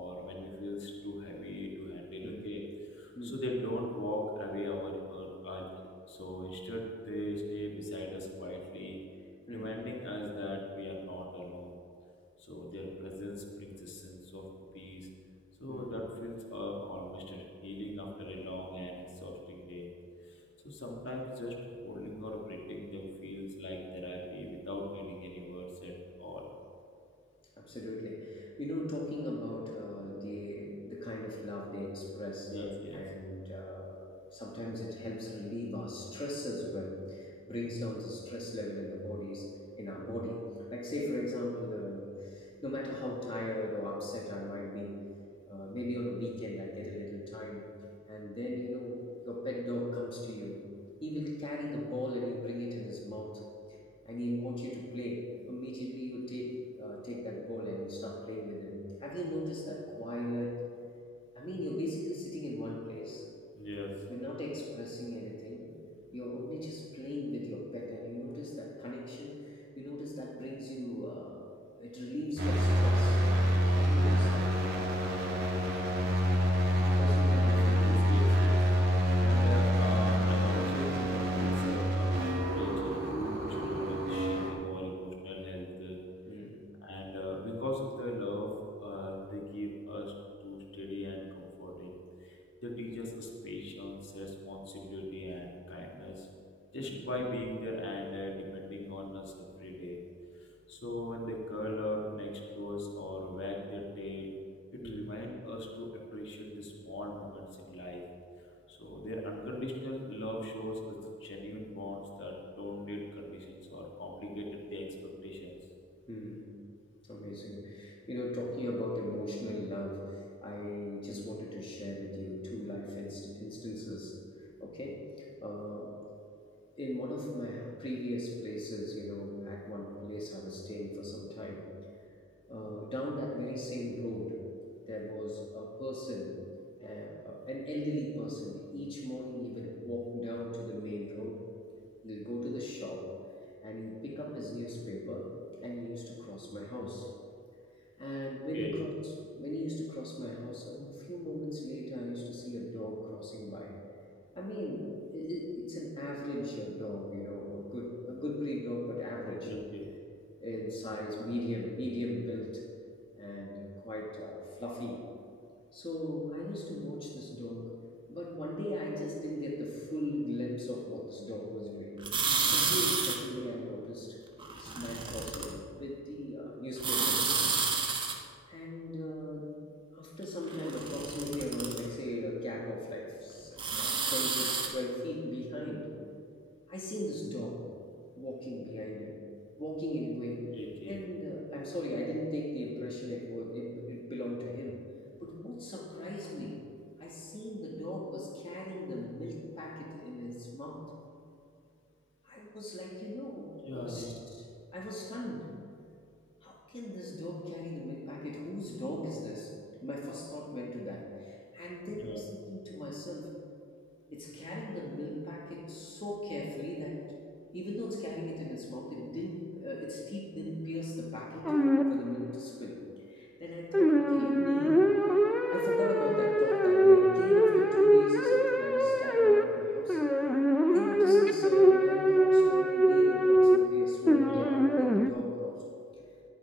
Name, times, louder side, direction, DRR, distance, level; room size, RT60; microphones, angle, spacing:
voice 1, 0.0-5.7 6.1-9.0 9.5-11.8 12.5-14.4 14.7-15.1 15.6-19.9 20.2-25.9 26.2-26.5 32.5-33.0 63.6-64.1 77.5-78.6 79.2-82.2 82.5-86.0 86.8-88.5 88.8-90.1 90.4-96.3 96.7-100.0 100.4-104.3 104.7-108.0 108.4-114.9 115.2-115.6 148.5-148.8 159.4-159.9 190.5-191.0 203.7-204.2 211.9-212.2 234.3-234.6, left 1 dB, 60° left, 0 dB, 1.8 m, -40 dB
voice 2, 27.6-32.5 32.9-34.1 34.3-39.5 39.8-45.0 45.5-47.7 48.1-50.6 51.0-53.4 54.0-60.6 61.4-63.3 64.1-65.8 66.1-71.4 71.8-73.2 73.7-74.5 77.0-77.9 86.3-86.6 90.8-90.9 96.8-97.0 104.8-105.0 116.1-116.5 117.1-126.0 126.8-131.6 132.5-134.4 134.8-136.4 136.8-141.4 142.0-143.1 143.6-145.3 145.6-147.1 148.0-148.9 149.2-153.8 154.4-159.5 160.4-162.6 163.2-165.1 165.7-167.7 168.1-172.0 172.5-174.2 174.6-177.6 178.5-179.5 179.9-185.9 186.7-187.7 188.2-189.2 189.6-190.5 190.9-194.9 195.2-196.6 197.0-200.9 202.2-204.5 204.7-205.5 206.4-209.5 209.8-213.3 214.1-217.0 217.5-221.6 221.9-222.8 223.1-224.9 225.5-230.0 230.7-235.6, left 1 dB, 25° left, -2 dB, 1.9 m, -39 dB
sound 1, 72.4-84.5, equal, 50° right, 2.5 m, -27 dB
sound 2, 172.0-173.2 174.4-175.4 176.8-178.1 180.5-181.8 183.6-184.7, right 5 dB, 25° right, 1.2 m, -30 dB
strange-song, 221.4-222.3 223.7-235.1, equal, ahead, 0.4 m, -24 dB
21.0 x 9.4 x 3.6 m, 2.5 s
head